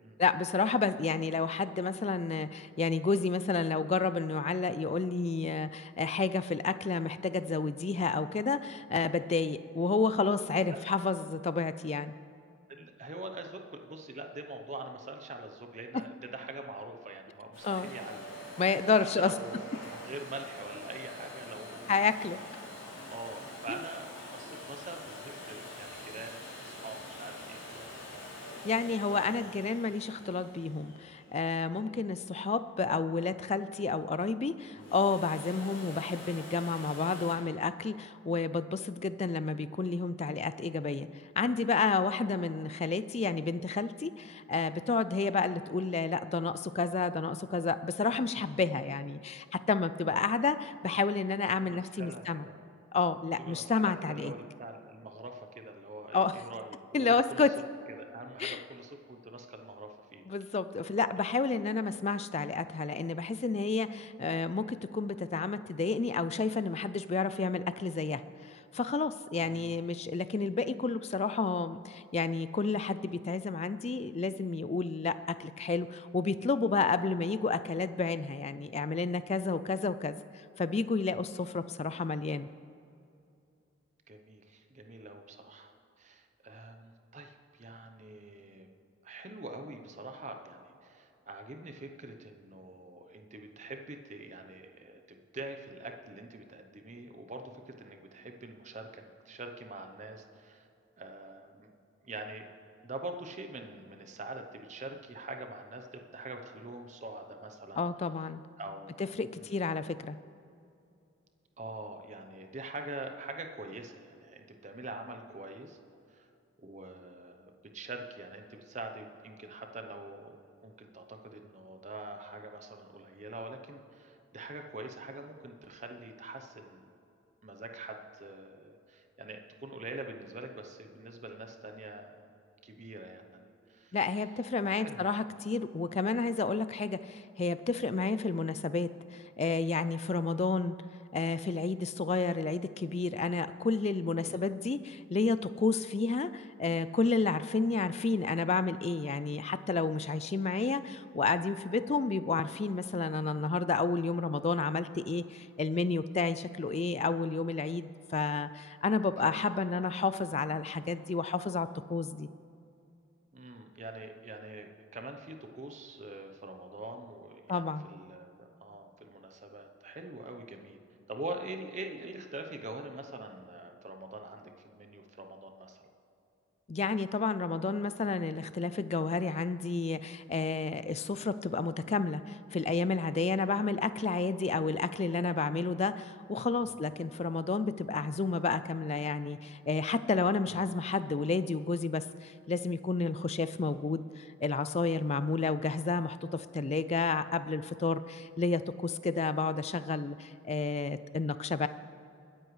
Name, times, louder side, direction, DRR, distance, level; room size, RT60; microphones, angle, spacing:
voice 1, 0.2-12.1 17.6-17.9 18.6-19.3 21.9-22.4 23.7-23.8 28.6-41.1 41.4-52.5 52.9-54.3 56.1-56.4 56.9-57.5 58.4-58.6 60.3-82.5 107.8-108.4 109.2-110.2 133.9-140.7 141.1-162.3 167.5-167.9 176.7-201.7, left 4 dB, 35° left, 14 dB, 0.3 m, -31 dB
voice 2, 12.7-18.5 19.0-22.1 23.1-28.2 28.5-28.7 29.1-29.5 31.7-32.0 50.1-50.3 51.6-52.7 53.4-57.4 58.0-60.2 61.1-61.2 69.4-69.9 84.1-85.7 86.0-88.7 89.0-100.7 101.0-101.7 102.0-102.5 102.8-107.8 108.6-109.0 109.4-109.6 111.6-115.8 116.1-116.3 116.6-126.9 127.4-132.2 132.6-134.0 134.8-135.1 144.1-144.5 159.2-159.6 163.3-170.8 171.1-175.8 186.6-186.9 190.4-190.7, right 2 dB, 35° right, 6 dB, 0.8 m, -44 dB
Domestic sounds home sounds, 17.5-32.3 34.6-37.3, left 1 dB, 80° left, 3.6 m, -45 dB
21.5 x 10.0 x 3.2 m, 2.6 s
head